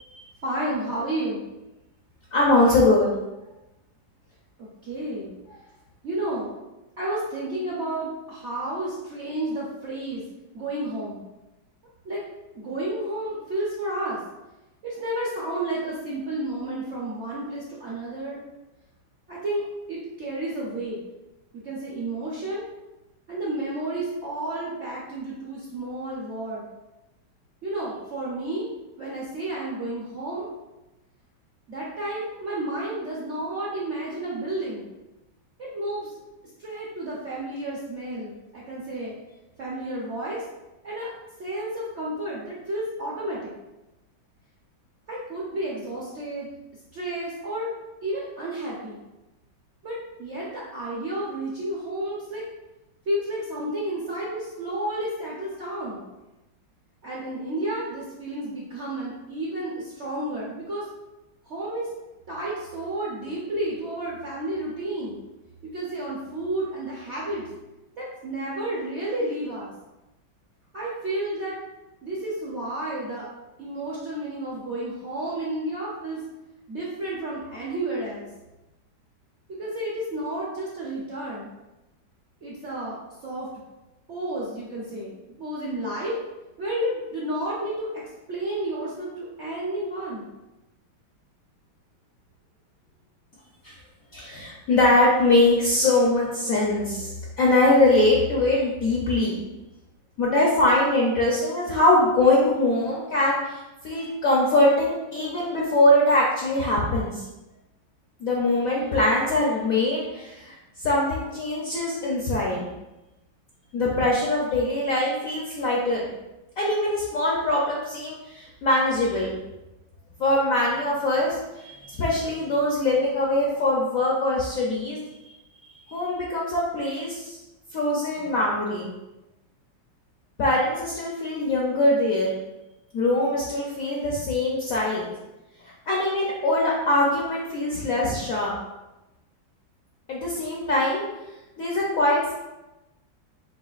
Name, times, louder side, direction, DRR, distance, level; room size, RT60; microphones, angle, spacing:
voice 1, 0.4-1.4 4.6-5.3 6.0-6.5 7.0-10.2 10.5-11.2 12.0-12.2 12.5-14.2 14.8-18.4 19.3-21.0 21.6-22.6 23.3-26.7 27.6-28.7 29.0-30.5 31.7-34.9 35.7-36.1 36.6-39.2 39.6-40.4 40.8-41.1 41.4-43.5 45.1-46.5 46.9-47.7 48.0-49.0 49.8-52.4 53.1-56.0 57.0-60.9 61.4-61.9 62.3-65.2 65.6-67.5 68.0-69.7 70.7-71.6 72.0-73.3 73.6-76.2 76.7-78.3 79.6-81.5 82.4-83.5 84.1-86.2 86.6-87.9 88.3-90.3, right 1 dB, 60° right, -6 dB, 0.7 m, -31 dB
voice 2, 2.3-3.1 93.6-93.8 94.1-97.1 97.4-99.4 100.2-107.2 108.2-110.5 110.8-112.7 113.7-116.1 116.6-119.3 120.2-125.0 125.9-127.4 127.7-128.9 130.4-132.3 132.9-135.1 135.9-138.5 140.1-141.0 141.6-142.3, left 2 dB, 70° left, -3 dB, 0.8 m, -22 dB
7.0 x 2.5 x 2.4 m, 0.99 s
omnidirectional pair, 2.1 m